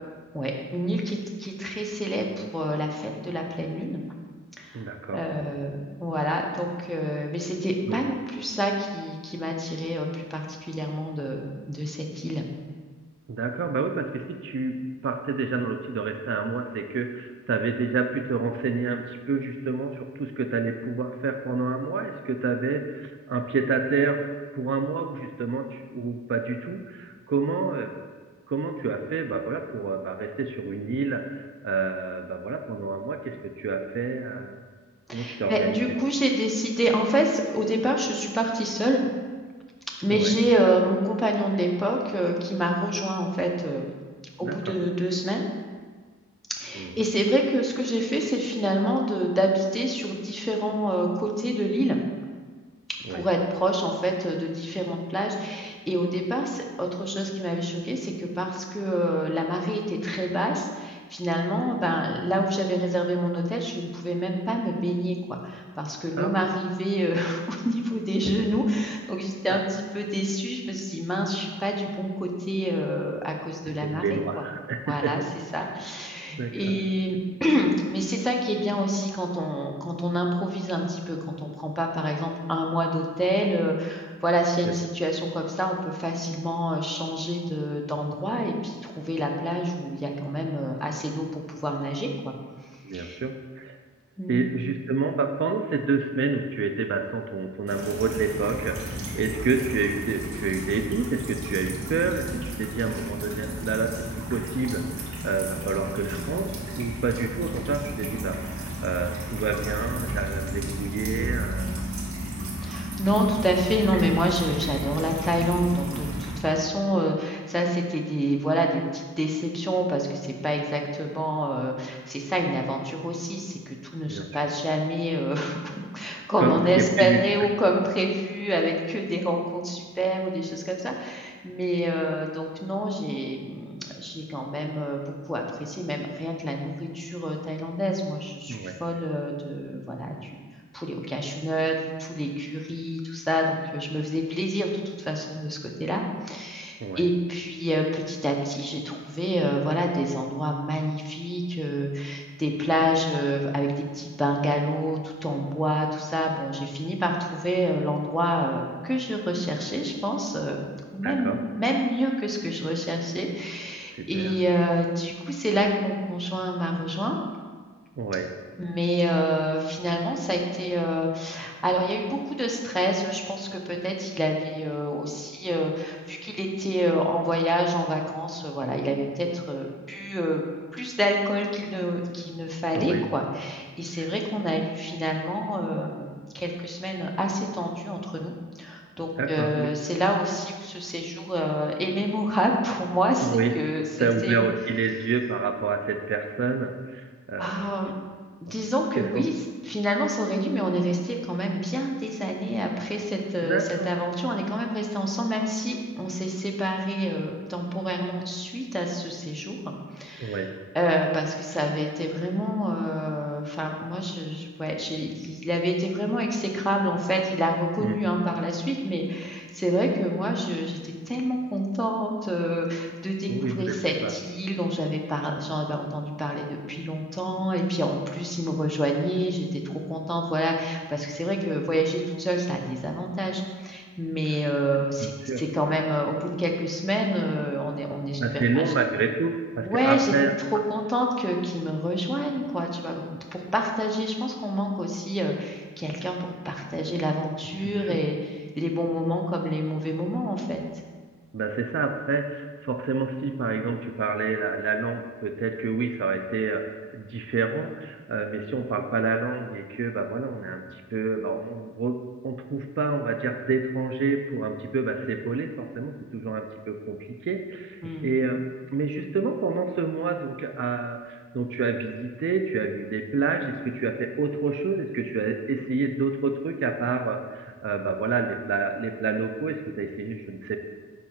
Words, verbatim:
Ouais, une île qui est t qui est très célèbre pour, heu, la fête de la pleine lune. D'accord. Heu, voilà donc heu, mais c'était pas non plus ça qui qui m'attirait, heu, plus particulièrement de de cette île. D'accord, bah, oui, parce que si tu partais déjà dans l'optique de rester un mois, c'est que tu avais déjà pu te renseigner un petit peu justement sur tout ce que tu allais pouvoir faire pendant un mois? Est-ce que tu avais un pied-à-terre pour un mois ou justement tu ou pas du tout? Comment, heu, comment tu as fait, bah, voilà, pour, heu, bah, rester sur une île, heu, bah, voilà, pendant un mois? Qu'est-ce que tu as fait, heu, comment tu t'es Beh, du organisée? coup, j'ai décidé en fait, au départ, je suis partie seule, mais Ouais, j'ai, heu, mon compagnon de l'époque, heu, qui m'a rejoint en fait, heu, au bout d'accord. de deux semaines et Mmh. c'est vrai que ce que j'ai fait, c'est finalement de d'habiter sur différents, heu, côtés de l'île pour Oui, être proche en fait, de différentes plages et au départ, c'est autre chose qui m'avait choquée, c'est que parce que, heu, la marée était très basse, finalement, ben, là où j'avais réservé mon hôtel, je ne pouvais même pas me baigner quoi, parce que l'eau ah oui, m'arrivait, heu, au niveau des genoux, donc j'étais un petit peu déçue. Je me suis dit: «Mince, je suis pas du bon côté, heu, à cause de la c'est une marée, quoi». baignoire. Voilà, c'est ça D'accord. et mais c'est ça qui est bien aussi quand on quand on improvise un petit peu, quand on prend pas, par exemple, un mois d'hôtel, heu, voilà, s'il y a une Oui. situation comme ça, on peut facilement, heu, changer de d'endroit et puis trouver la plage où il y a quand même, heu, assez d'eau pour pouvoir nager, quoi. Bien sûr. Mmh. Et justement, bah, pendant ces deux semaines où tu étais, bah, sans ton ton amoureux de l'époque, est-ce que tu as eu des tu as eu des doutes? Est-ce que tu as eu peur? Est-ce que tu t'es dit à un moment donné: «Là, là, c'est plus possible, heu, va falloir que je rentre» ou pas du tout? Au contraire, tu t'es dit: «Bah, heu, tout va bien, j'arrive à me débrouiller», heu? Non, tout à fait. Non, mais moi, je j'adore la Thaïlande, donc de toute façon, heu, ça, c'était des voilà, des petites déceptions parce que c'est pas exactement, heu c'est ça une aventure aussi, c'est que tout ne se Bien sûr. passe jamais, heu, comme Comme on qui est prévu. espérait ou comme prévu avec que des rencontres super ou des choses comme ça. Mais heu, donc non, j'ai, mmh, j'ai quand même, heu, beaucoup apprécié, même rien que la nourriture, heu, thaïlandaise. Moi, je suis Ouais. folle, heu, de voilà, du poulet au cashew nut, tous les currys, tout ça, donc heu, je me faisais plaisir de toute façon de ce côté-là Ouais. et puis, heu, petit à petit, j'ai trouvé, heu, voilà, des endroits magnifiques, heu, des plages, heu, avec des petits bungalows tout en bois, tout ça. Bon, j'ai fini par trouver, heu, l'endroit, heu, que je recherchais, je pense, heu, ou même D'accord. même mieux que ce que je recherchais Super. et heu, du coup, c'est là que mon conjoint m'a rejoint. Ouais. Mais heu, finalement, ça a été, heu alors il y a eu beaucoup de stress. Je pense que peut-être il avait, heu, aussi, heu, vu qu'il était, heu, en voyage, en vacances, heu, voilà, il avait peut-être, heu, bu, heu, plus d'alcool qu'il ne qu'il ne fallait, Ouais. quoi et c'est vrai qu'on a eu finalement, hem, quelques semaines assez tendues entre nous. Donc D'accord. heu, c'est là aussi où ce séjour, heu, est mémorable pour moi, c'est Oui, que ça t'a s'est ouvert aussi les yeux par rapport à cette personne, heu, ah, qui disons que qu'est-ce oui, qu'on s finalement ça aurait dû, mais on est restés quand même bien des années après cette, heu, cette d'accord, aventure. On est quand même restés ensemble, même si on s'est séparés, heu, temporairement suite à ce séjour, ouais, heu, parce que ça avait été vraiment, heu, enfin moi je je ouais, j'ai il avait été vraiment exécrable en fait. Il a mmh, reconnu, hein, par la suite, mais c'est vrai que moi je j'étais tellement contente, heu, de oui, découvrir c'était cette pas île dont j'avais par j'en avais entendu parler depuis longtemps et puis en plus il me rejoignait, j'étais trop contente, voilà. Parce que c'est vrai que voyager toute seule, ça a des avantages, mais heu, bien c'est sûr. c'est quand même, heu, au bout de quelques semaines, heu, on est on est Bah, super c'est enfin long malgré tout, parce ouais, qu'après j'étais trop contente que qu'il me rejoigne quoi, tu vois? Pour partager, je pense qu'on manque aussi, heu, quelqu'un pour partager bien l'aventure sûr, et les bons moments comme les mauvais moments, en fait. bah, c'est ça après, forcément si par exemple tu parlais la la langue, peut-être que oui, ça aurait été, heu, différent, heu, mais si on parle pas la langue et que, bah, voilà, on est un petit peu, bah, on re on trouve pas, on va dire, d'étrangers pour un petit peu, bah, s'épauler, forcément, c'est toujours un petit peu compliqué. Mmh. Et heu, mais justement pendant ce mois donc à donc tu as visité, tu as vu des plages, est-ce que tu as fait autre chose? Est-ce que tu as essayé d'autres trucs à part, heu heu, bah, voilà les plats les plats locaux? Est-ce que tu as essayé, je ne sais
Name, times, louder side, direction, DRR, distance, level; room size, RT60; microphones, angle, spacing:
voice 1, 0.3-4.0 4.6-4.8 5.1-12.5 35.1-39.1 40.0-43.9 44.4-45.5 46.6-52.0 53.1-74.4 74.9-75.2 75.5-92.3 92.9-93.2 94.2-94.4 112.6-135.0 135.3-140.3 140.7-141.7 142.0-160.6 160.9-167.2 168.6-180.4 180.7-193.3 193.5-194.4 197.4-197.9 198.5-199.3 199.7-210.4 210.7-220.8 221.1-235.1 235.4-238.7 239.6-240.1 240.7-250.6 267.8-268.0, equal, ahead, -1 dB, 0.6 m, -27 dB
voice 2, 4.7-5.2 7.9-8.0 13.3-24.3 24.5-28.0 28.5-31.2 31.6-34.6 35.1-35.8 40.1-40.3 44.4-44.6 46.7-47.0 53.0-53.2 66.1-66.4 69.5-69.6 73.8-75.1 75.7-75.8 76.4-76.8 84.7-84.8 92.8-93.8 94.3-104.8 105.2-111.7 124.1-124.3 126.4-127.2 138.5-138.8 146.8-147.1 161.0-161.4 163.9-164.3 168.0-168.3 182.8-183.0 184.0-184.1 189.2-189.7 193.2-193.5 194.0-197.7 198.5-198.6 198.9-199.2 203.5-203.9 210.2-210.5 217.8-218.0 223.3-223.7 224.0-224.1 235.0-235.4 238.2-240.3 247.6-248.0 251.3-260.7 260.9-262.0 262.2-267.0 267.2-268.5 268.7-280.6, right 4 dB, 55° right, 6 dB, 0.3 m, -28 dB
sound 1, 97.7-116.4, right 1 dB, 85° right, 1.1 m, -33 dB
9.9 x 4.3 x 2.3 m, 1.5 s
head